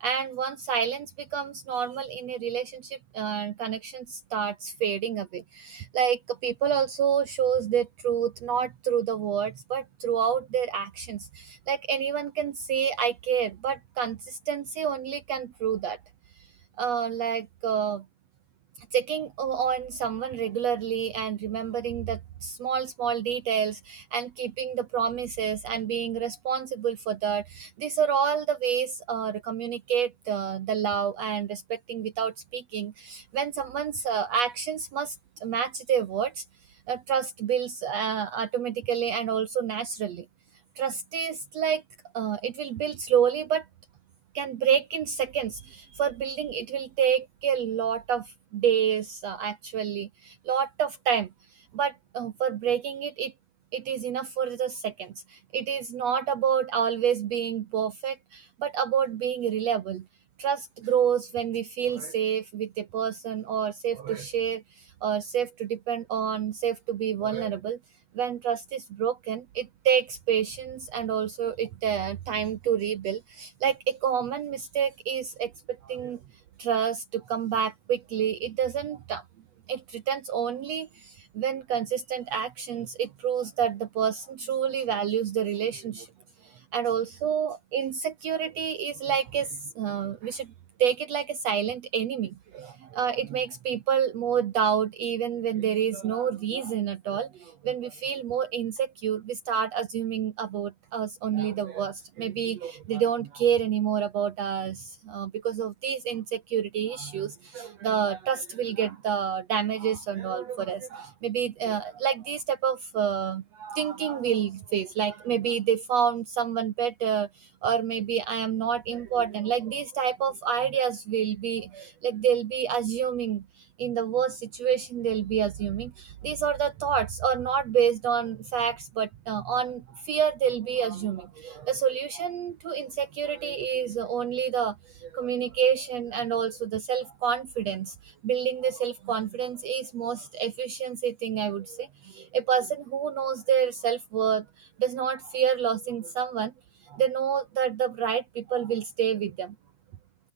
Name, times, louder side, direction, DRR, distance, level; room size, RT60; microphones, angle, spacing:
voice 1, 0.0-16.0 16.8-18.0 18.9-35.1 35.4-36.4 36.9-40.2 40.8-41.8 42.1-43.6 44.3-51.3 51.7-53.3 53.7-60.0 60.4-67.8 68.1-76.2 76.6-79.2 79.7-86.1 86.4-90.5 90.8-146.5 146.8-149.5, right 8 dB, 65° right, 1.7 m, -28 dB
open air
omnidirectional pair, 4.3 m